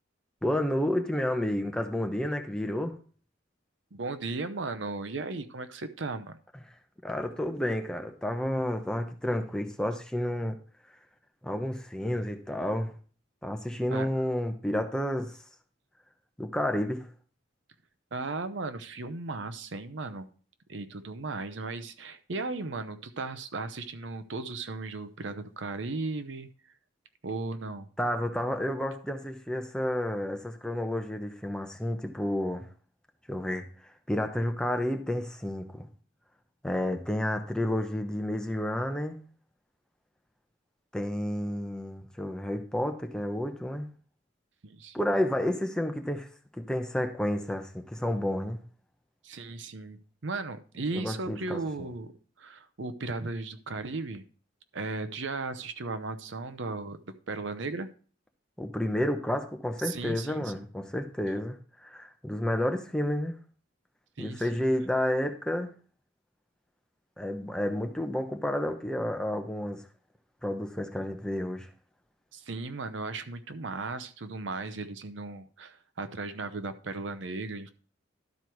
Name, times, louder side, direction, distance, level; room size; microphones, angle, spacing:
voice 1, 0.4-3.0 7.0-10.6 11.4-12.9 13.4-15.4 16.4-17.1 28.0-32.7 33.3-33.6 34.1-35.9 36.6-39.2 40.9-43.9 44.9-46.3 46.5-48.6 50.9-51.6 58.6-61.6 61.8-63.3 64.2-65.7 67.2-69.8 70.4-71.7, left 1 dB, 5° left, 0.8 m, -30 dB
voice 2, 3.9-6.4 13.9-14.1 18.1-20.3 20.7-26.5 27.2-27.9 44.6-45.1 49.2-52.1 52.4-54.2 54.7-57.9 59.8-60.5 64.2-64.7 72.3-77.7, right 3 dB, 70° right, 0.7 m, -36 dB
12.0 x 4.6 x 4.6 m
head